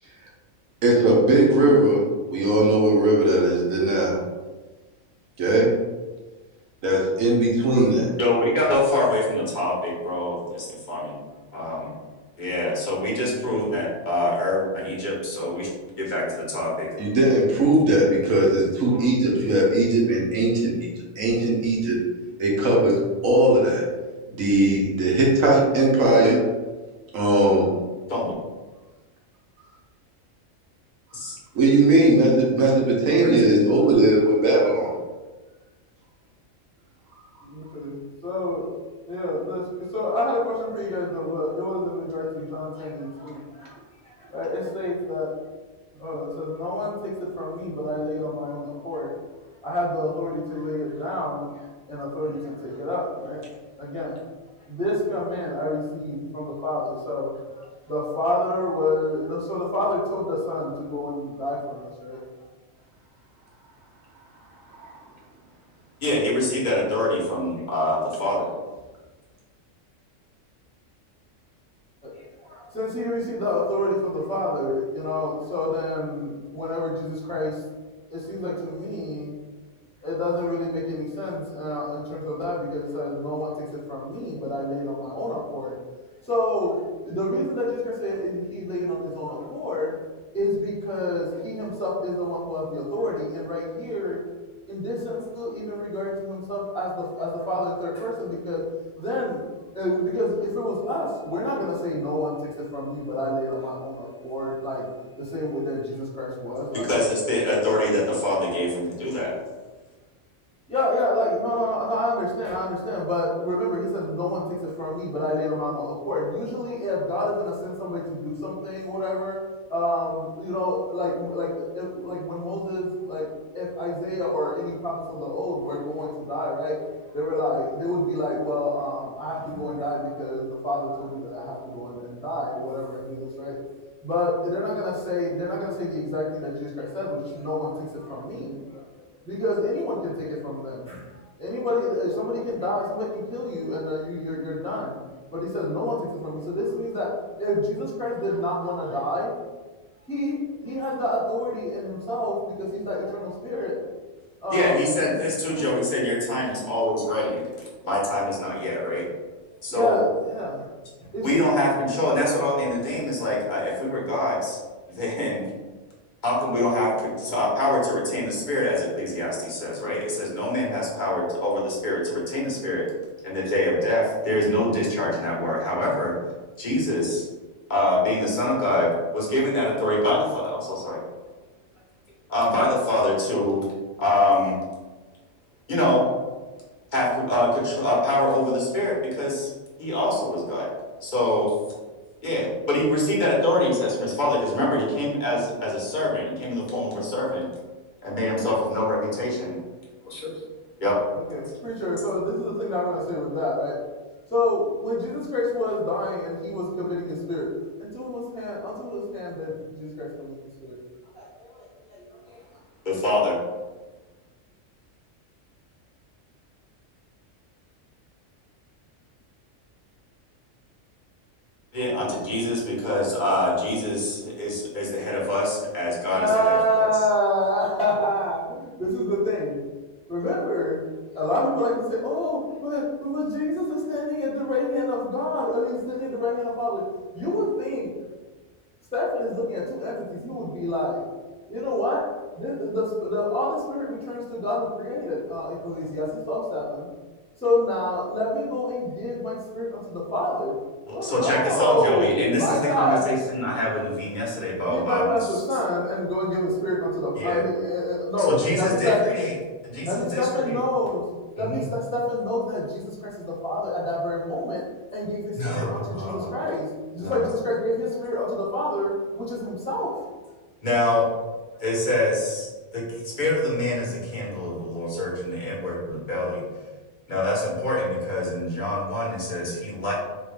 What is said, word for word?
It's a big river. We all know what river that is, the Nile. Okay? That's in between that. Yo, we got so far away from the topic, bro. It's funny. Um, yeah, so we just proved that uh, Earth and Egypt, so we should get back to the topic. You didn't prove that because there's two Egypts. You have Egypt and ancient Egypt. Ancient Egypt, it covers all of that. The the Hittite Empire, um, what do you mean? Mesopotamia is over there with Babylon. So, yeah, let's, so I had a question for you guys though, but it was in regards to John ten two. Right? It states that, oh, it says, no one takes it from me, but I lay it on my own accord. I have the authority to lay it down and authority to take it up, right? Again, this command I received from the Father. So the Father was, so the Father told the Son to go and die for us, right? Yeah, he received that authority from uh, the Father. Since he received the authority from the Father, you know, so then whenever Jesus Christ, it seems like to me, it doesn't really make any sense uh, in terms of that because it says, no one takes it from me, but I laid it on my own accord. So the reason that Jesus Christ said he laid it on his own accord is because he himself is the one who has the authority. And right here, in this sense, still even regarding to himself as the as the Father in third person, because then, uh, because if it was us, we're not going to say no one takes it from me, but I lay it on my own accord, like the same way that Jesus Christ was. Because it's the authority that the Father gave him to do that. Yeah, yeah, like, no, no, no, I understand, I understand, but remember, he said, no one takes it from me, but I lay it on my own accord. Usually, if God is going to send somebody to do something, whatever, um, you know, like, like, if, like when Moses, like, if Isaiah or any prophets of the old were going to die, right, they were like, they would be like, well, um, I have to go and die because the Father told me that I have to go and die, or whatever it is, right? But they're not going to say, they're not going to say the exact thing that Jesus Christ said, which no one takes it from me. Because anyone can take it from them. Anybody, somebody can die, somebody can kill you, and uh, you, you're, you're done. But he says, no one takes it from me. So this means that if Jesus Christ did not want to die, he he has the authority in himself because he's that eternal spirit. Um, yeah, he said this too, Joe. He said, your time is always ready. My time is not yet, right? So yeah, yeah. we don't have control. And that's what all the thing is like, uh, if we were gods, then how come we don't have power to retain the spirit, as Ecclesiastes says, right? It says no man has power to, over the spirit to retain the spirit in the day of death. There is no discharge in that word. However, Jesus, uh, being the Son of God, was given that authority by the Father. I'm so sorry. Uh, by the Father to, um, you know, have uh, control, uh, power over the spirit because he also was God. So. Yeah, but he received that authority, he says, from his Father, because remember, he came as, as a servant. He came in the form of a servant and made himself of no reputation. Yep. Okay, preacher, so this is the thing I want to say with that, right? So, when Jesus Christ was dying and he was committing his spirit, until his hand, until his hand did Jesus Christ commit his spirit? The Father. Yeah, unto Jesus, because uh, Jesus is, is the head of us as God is the head of us. This is the thing. Remember, a lot of people like to say, oh, but, but Jesus is standing at the right hand of God, or he's standing at the right hand of Father. You would think Stephen is looking at two entities. He would be like, you know what? The, the, the, all the spirit returns to God who created uh, Ecclesiastes twelve seven. So now, let me go and give my spirit unto the Father. So check this out, Joey. And this is the conversation I had with Levine yesterday about about the Son and go and give the spirit unto the Father. Yeah. No, so Jesus did create. Jesus did create. knows. That means that Stephen knows that Jesus Christ is the Father at that very moment and gave his spirit no. unto Jesus Christ. Just no. like Jesus Christ gave his spirit unto the Father, which is himself. Now, it says, the spirit of the man is the candle of the Lord, searching the inward of the belly. Now, that's important because in John one, it says, he light.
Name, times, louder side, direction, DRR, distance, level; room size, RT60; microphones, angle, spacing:
voice 1, 0.8-2.0 2.3-4.2 5.4-5.7 6.8-8.1 17.0-20.9 21.2-22.0 22.4-22.9 23.2-23.8 24.3-26.4 27.1-27.7 31.5-34.9, right 1 dB, 85° right, -3 dB, 1.3 m, -19 dB
voice 2, 8.2-11.2 11.5-11.9 12.4-15.7 16.0-17.0 18.9-19.0 26.1-26.3 28.1-28.3 31.1-31.4 33.2-33.3 66.0-68.5 106.7-109.3 154.5-159.1 159.6-160.0 161.2-164.6 164.9-165.5 166.2-172.9 173.2-176.1 176.6-177.3 177.7-181.0 182.3-183.7 184.0-184.6 185.7-186.0 186.9-189.5 189.8-190.7 191.0-191.5 192.2-197.5 198.0-199.6 200.0-200.3 200.8-201.0 212.8-213.4 221.7-226.9 250.9-255.0 257.2-257.4 258.3-259.3 259.6-260.6 261.4-261.6 265.3-266.4 267.0-267.2 270.6-271.1 271.6-272.5 272.7-276.4 277.1-280.0, left 1 dB, 40° left, -4 dB, 1.1 m, -25 dB
voice 3, 37.4-38.7 39.0-45.3 45.9-49.1 49.6-53.4 53.8-54.2 54.7-62.2 72.0-72.1 72.4-77.6 78.1-79.3 80.0-85.8 86.2-89.9 90.3-94.2 94.7-98.6 99.0-99.4 99.7-106.9 110.7-119.4 119.7-133.6 134.0-145.0 145.3-149.3 150.1-153.7 154.4-155.2 159.7-160.7 161.0-161.3 201.1-203.8 204.3-210.4 210.6-210.8 211.1-212.4 226.1-229.6 230.1-230.8 231.1-236.8 237.1-237.9 238.9-241.0 241.5-242.1 242.4-246.9 247.4-250.5 250.9-253.0 254.7-259.0 259.8-261.0 261.4-264.6 264.9-270.0, left 1 dB, 5° left, -8 dB, 1.1 m, -28 dB
3.6 x 2.6 x 3.3 m, 1.2 s
omnidirectional pair, 1.4 m